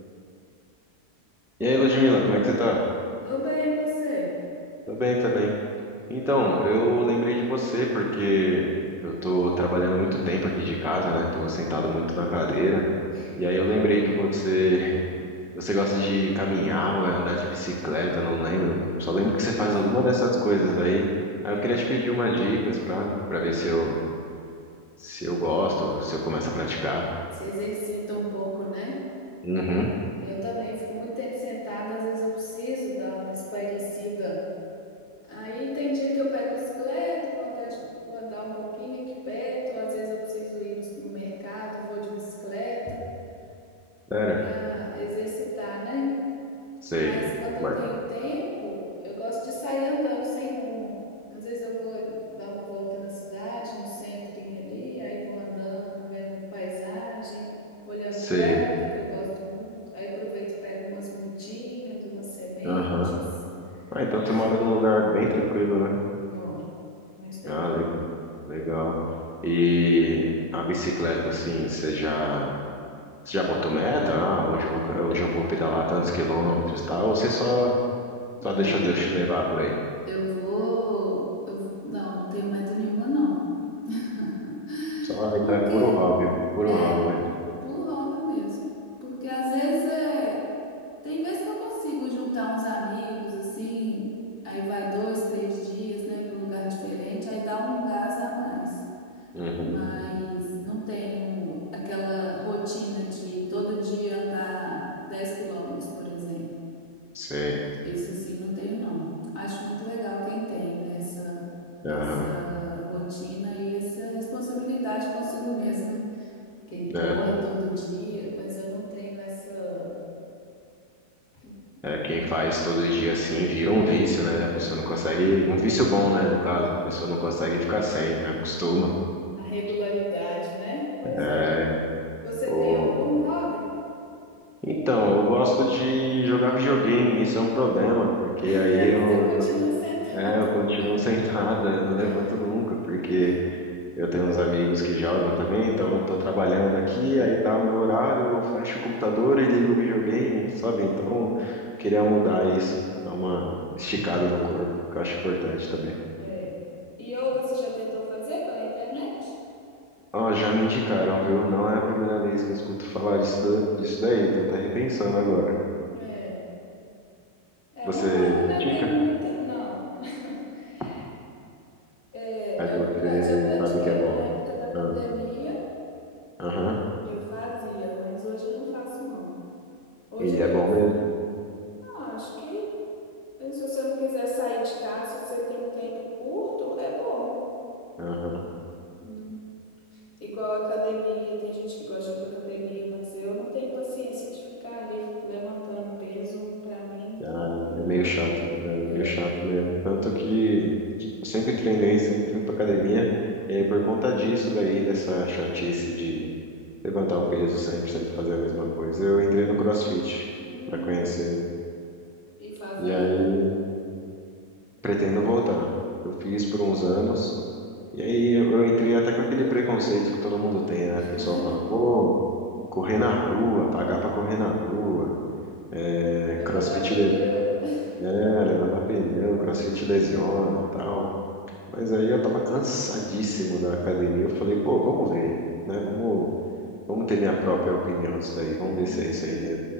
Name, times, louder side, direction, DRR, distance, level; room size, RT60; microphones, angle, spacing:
voice 1, 1.6-2.8 4.9-5.5 6.1-8.7 9.0-12.8 13.4-15.0 15.5-21.0 21.4-24.0 25.0-27.1 29.4-29.9 44.1-44.4 46.8-47.1 47.6-47.7 58.1-58.6 62.6-63.1 63.9-66.0 67.5-68.0 68.5-68.9 69.4-70.2 70.5-72.5 73.2-77.7 78.4-79.8 85.1-87.2 99.3-99.7 107.1-107.6 111.8-112.3 116.9-117.1 121.8-128.9 131.1-131.7 132.5-132.9 134.6-139.4 140.1-143.6 144.0-152.7 153.0-155.9 160.1-165.5 167.8-168.7 172.6-174.2 174.7-175.0 176.4-176.8 180.2-181.0 188.0-188.4 197.2-200.7 201.2-206.3 206.8-210.2 210.7-211.4 212.8-213.5 214.8-215.7 216.0-217.3 217.9-222.1 222.7-225.2 225.7-227.1 228.0-231.0 231.7-235.3 235.6-236.3 236.9-239.6, equal, ahead, -2 dB, 1.0 m, -24 dB
voice 2, 3.2-4.3 13.1-13.3 13.6-13.7 19.3-19.7 21.5-21.8 27.4-29.0 30.2-34.4 35.3-43.0 44.3-46.1 47.0-50.9 51.3-57.5 57.9-63.0 64.2-64.6 66.3-66.6 67.2-67.9 78.4-78.9 80.1-81.2 81.5-83.4 83.9-86.0 86.7-87.0 87.6-88.6 89.0-90.4 91.0-94.1 94.4-98.8 99.6-106.5 107.8-111.4 111.9-116.0 116.7-120.0 121.4-121.5 129.4-131.4 132.2-133.6 138.4-140.4 140.8-141.1 142.0-142.1 143.0-143.2 156.2-156.5 157.0-159.3 165.9-166.4 167.8-171.0 172.1-175.6 177.0-179.3 180.1-180.7 181.8-182.7 183.4-187.3 189.0-189.4 190.2-197.2 197.6-198.3 198.8-199.3 210.5-211.2 212.4-213.3 221.0-221.5 226.4-228.0 238.8-239.4, equal, 75° left, -6 dB, 3.3 m, -31 dB
12.5 x 6.1 x 5.8 m, 2.4 s
omnidirectional pair, 1.6 m